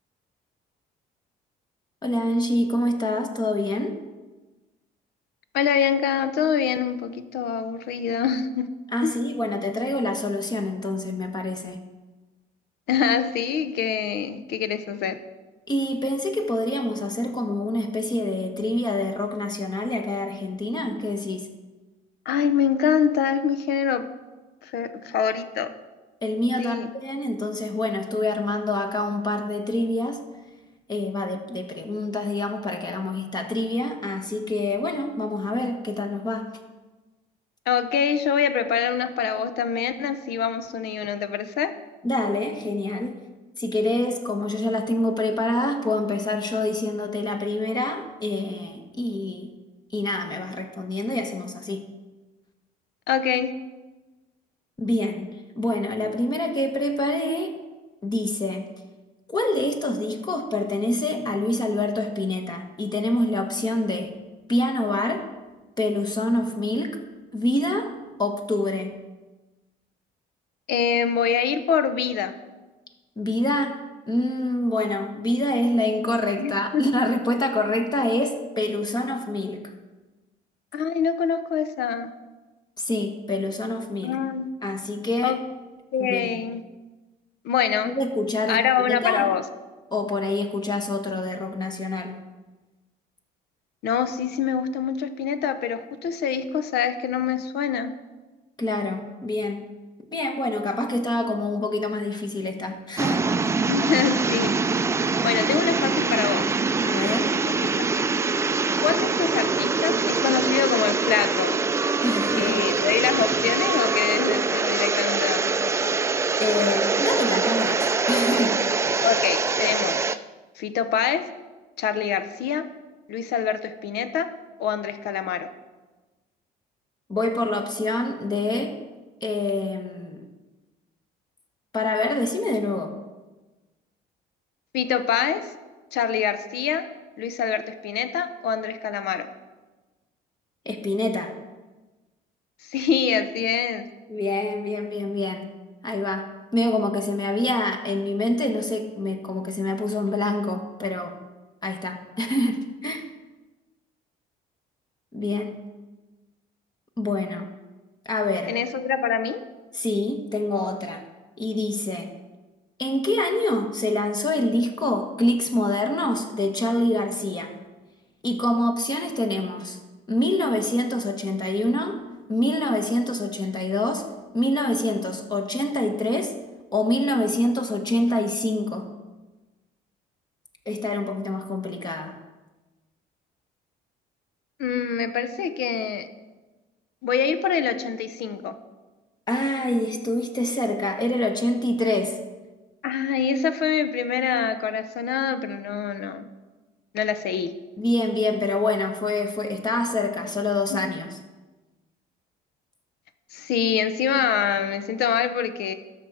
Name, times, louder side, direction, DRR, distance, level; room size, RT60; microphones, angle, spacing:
voice 1, 2.0-4.0 8.9-11.8 15.7-21.5 26.2-30.2 30.9-36.5 42.0-43.1 43.6-49.5 49.9-51.9 54.8-55.3 55.6-57.6 58.0-58.6 59.3-64.1 64.5-65.3 65.8-67.0 67.3-67.9 68.2-68.9 73.2-73.8 74.1-79.7 82.8-84.2 84.6-85.4 86.1-86.3 87.8-88.6 88.9-89.3 89.9-92.1 98.6-99.7 100.1-103.3 106.8-107.3 112.0-112.7 116.4-118.7 127.1-128.7 129.2-130.2 131.7-132.9 140.6-141.3 144.1-145.5 145.8-151.2 151.6-153.1 155.1-155.6 157.0-157.5 158.0-158.5 159.7-161.0 161.4-162.1 162.8-167.6 168.2-169.8 170.1-172.0 172.3-174.1 174.3-176.3 176.7-178.9 180.7-182.1 189.3-192.2 197.8-201.1, left 1 dB, 25° left, 5 dB, 1.3 m, -26 dB
voice 2, 5.5-8.7 9.0-9.2 12.9-15.2 22.3-24.1 24.6-25.7 26.6-26.9 37.7-41.7 53.1-53.5 70.7-72.3 76.4-76.8 80.7-82.1 84.0-84.5 85.2-85.4 85.9-86.6 87.4-87.9 88.5-89.4 93.8-97.9 103.7-104.9 105.2-106.5 107.4-107.9 108.8-111.6 112.4-116.0 119.0-120.1 120.5-121.3 121.8-122.7 123.1-124.3 124.6-125.5 134.7-135.5 135.9-136.9 137.2-139.3 142.6-143.9 158.5-159.4 184.6-186.1 187.0-188.5 192.8-196.3 196.9-197.5 200.7-200.8 203.3-205.7, left 8 dB, 75° left, 12 dB, 0.8 m, -25 dB
sound 1, 103.0-120.2, right 4 dB, 15° right, 0.4 m, -24 dB
12.5 x 5.9 x 4.9 m, 1.2 s
cardioid pair, 110°, 17 cm